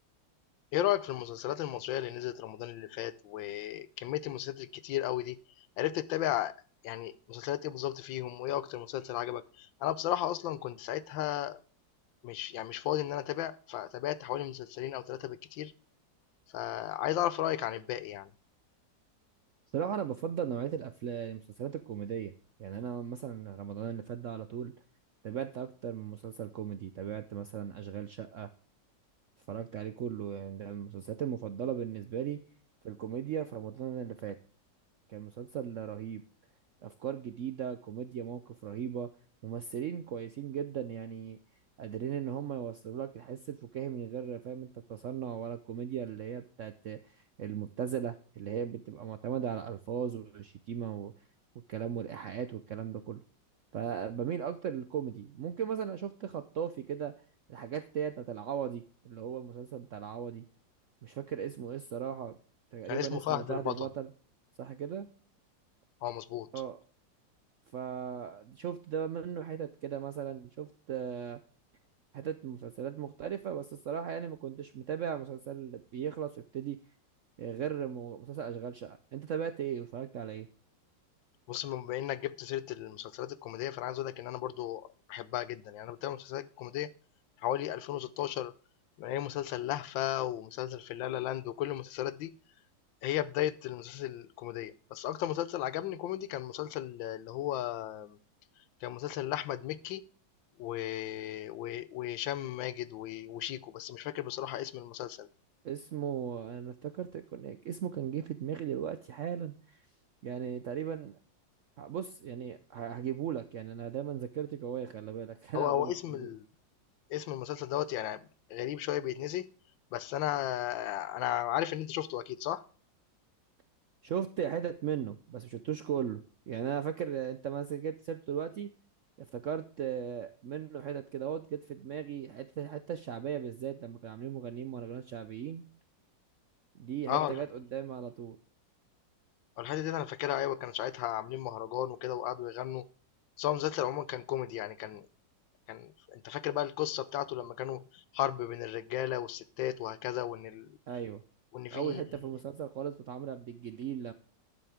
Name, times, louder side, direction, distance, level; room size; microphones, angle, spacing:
voice 1, 0.7-5.4 5.8-6.5 6.8-11.6 12.2-15.7 16.5-18.3 62.9-63.9 66.0-66.5 81.5-84.8 85.1-86.9 87.4-88.5 89.0-92.3 93.0-98.2 98.8-100.0 100.6-105.3 115.5-116.4 117.1-119.5 119.9-122.6 137.1-137.4 139.6-142.9 143.4-145.1 145.7-150.7 151.5-152.0, left 13 dB, 90° left, 1.4 m, -34 dB
voice 2, 19.7-22.3 22.6-24.7 25.2-28.5 29.5-32.4 32.8-34.4 35.1-36.2 36.8-39.1 39.4-41.4 41.8-51.1 51.7-53.2 53.7-57.1 57.5-60.4 61.0-62.4 62.7-64.1 64.6-65.1 66.5-66.8 67.7-71.4 72.1-76.8 77.4-80.5 105.6-109.9 110.2-111.2 111.8-116.3 124.0-128.7 129.2-135.6 136.7-138.4 150.9-151.2 151.7-154.1, right 8 dB, 75° right, 0.7 m, -37 dB
11.0 x 7.3 x 3.5 m
omnidirectional pair, 2.0 m